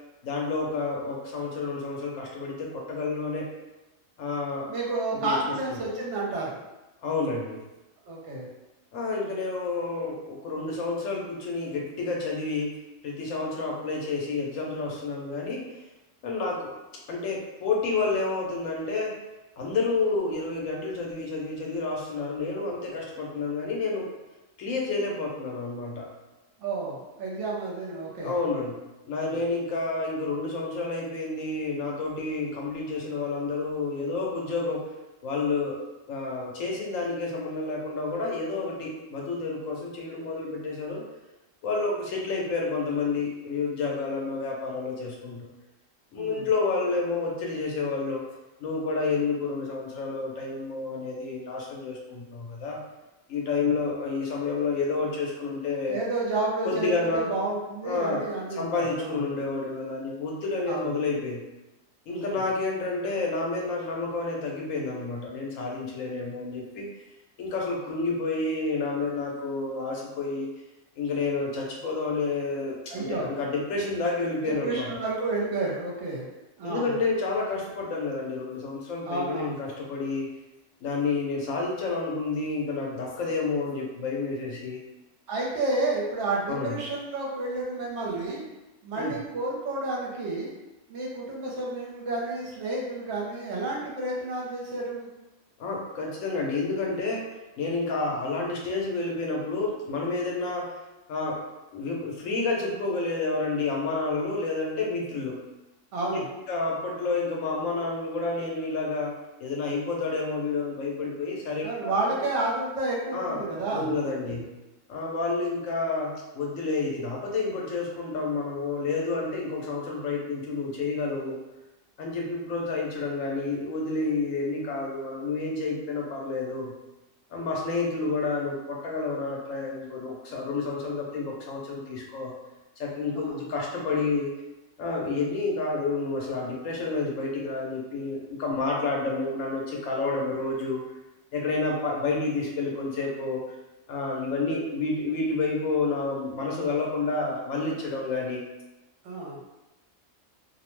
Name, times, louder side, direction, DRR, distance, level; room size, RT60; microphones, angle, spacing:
voice 1, 0.2-3.5 4.2-4.7 5.2-5.4 5.7-5.8 7.0-7.6 8.9-12.7 13.0-15.6 16.2-16.7 17.1-19.1 19.6-24.1 24.6-26.1 28.2-28.8 29.0-34.8 35.2-35.8 36.1-41.0 41.6-45.5 46.1-48.2 48.6-52.8 53.3-56.0 56.6-57.3 57.8-58.2 58.5-61.4 62.1-66.9 67.4-70.5 71.0-75.0 76.6-80.3 80.8-84.8 86.5-86.8 89.0-89.2 95.6-97.3 97.6-100.7 101.1-101.4 101.7-105.4 106.1-106.2 106.5-109.1 109.4-112.2 113.1-113.4 113.7-114.5 114.9-121.4 122.0-126.7 127.3-132.3 132.8-134.3 134.8-140.8 141.3-143.4 143.9-148.4, left 3 dB, 85° left, -1 dB, 1.0 m, -29 dB
voice 2, 4.7-6.6 8.0-8.5 26.6-28.3 29.1-29.4 46.1-46.5 53.5-53.7 55.9-59.2 60.6-60.9 62.1-62.5 72.9-73.3 74.4-76.3 76.6-77.0 79.1-79.6 85.3-88.4 88.8-90.5 90.9-95.1 105.9-106.3 111.6-113.9 114.3-114.5 133.1-133.4 149.0-149.5, right 2 dB, 70° right, -3 dB, 1.0 m, -31 dB
2.6 x 2.1 x 3.0 m, 1.0 s
omnidirectional pair, 1.3 m